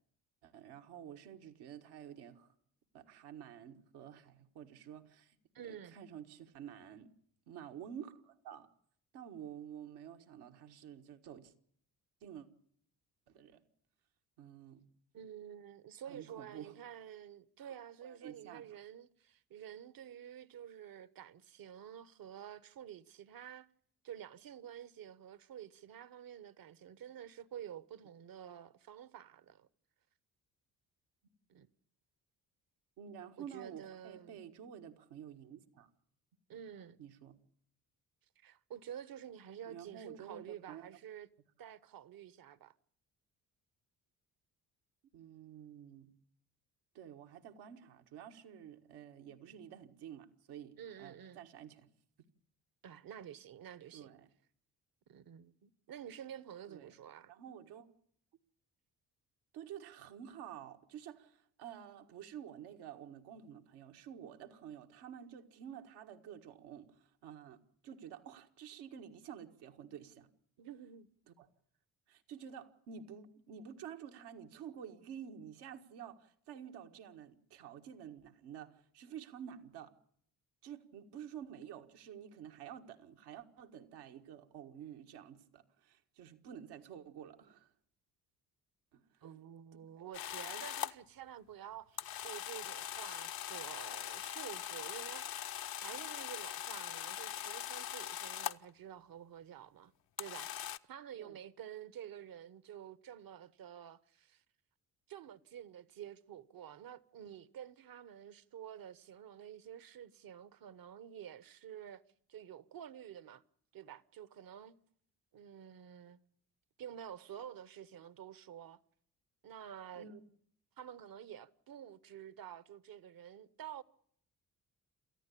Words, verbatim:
呃，然后我甚至觉得它有点和呃还蛮和蔼，或者说呃嗯看上去还蛮蛮温和的。但我我没有想到他是就走进了我的人，嗯，嗯，所以说呀，很恐怖，你看，对呀，所我有以说你看点吓到。人，人对于就是感情和处理其他，就两性关系和处理其他方面的感情，真的是会有不同的方法的。嗯，嗯然后呢，我觉我会得，被周围的朋友影响。嗯。你说，我觉得就是你还是要然谨慎后我周围的考虑吧，还朋友呢，是再考虑一下吧。嗯，对，我还在观察，主要是呃，也不是离得很近嘛，所以嗯呃，暂嗯时安全。嗯，啊，那就行，那就行。对嗯嗯，那你身边朋友怎么说对，啊？然后我周都觉得他很好，就是呃，不是我那个我们共同的朋友，是我的朋友，他们就听了他的各种，嗯、就觉得哇，这是一个理想的结婚对象。就觉得你不你不抓住他，你错过一个亿，你下次要再遇到这样的条件的男的是非常难的。就是你不是说没有，就是你可能还要等，还要等待一个偶遇这样子的，就是不能再错过了。哦，我觉得就是千万不要被这种话所束缚，因为还是那句老话嘛，就佛穿自己身上才知道合不合脚嘛，对吧？他们又对，没跟这个人就这么的这么近的接触过，那你跟他们说的形容的一些事情，可能也是就有过滤的嘛，对吧？就可能嗯，并没有所有的事情都说。那嗯，他们可能也不知道，就这个人到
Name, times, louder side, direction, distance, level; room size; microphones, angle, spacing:
voice 1, 0.4-2.5 2.9-5.4 5.7-7.1 7.5-8.7 9.1-11.5 12.2-12.5 13.3-13.6 14.4-14.9 16.1-16.7 17.6-17.8 18.0-18.7 33.0-35.9 37.0-37.4 39.7-40.9 41.6-41.7 45.1-46.1 46.9-51.9 53.9-54.3 56.7-56.9 57.3-57.9 59.5-70.3 71.4-71.5 72.1-79.9 80.6-87.7 88.9-89.0 101.1-101.4 120.0-120.2, right 9 dB, 80° right, 1.8 m, -50 dB
voice 2, 5.5-6.0 15.1-23.7 24.0-29.7 31.5-31.7 33.4-34.4 36.5-37.0 38.4-41.3 41.6-42.7 50.8-51.4 52.8-54.1 55.1-57.3 70.6-71.1 89.2-95.3 95.8-99.9 100.2-100.5 100.9-104.4 105.1-112.0 112.3-113.4 113.7-114.8 115.3-116.2 116.8-118.8 119.4-120.1 120.8-123.8, right 9 dB, 60° right, 1.2 m, -50 dB
sound 1, 90.1-90.9 92.0-98.7 100.2-100.8, left 11 dB, 65° left, 0.9 m, -41 dB
28.0 x 14.0 x 8.4 m
supercardioid pair, 60°, 39 cm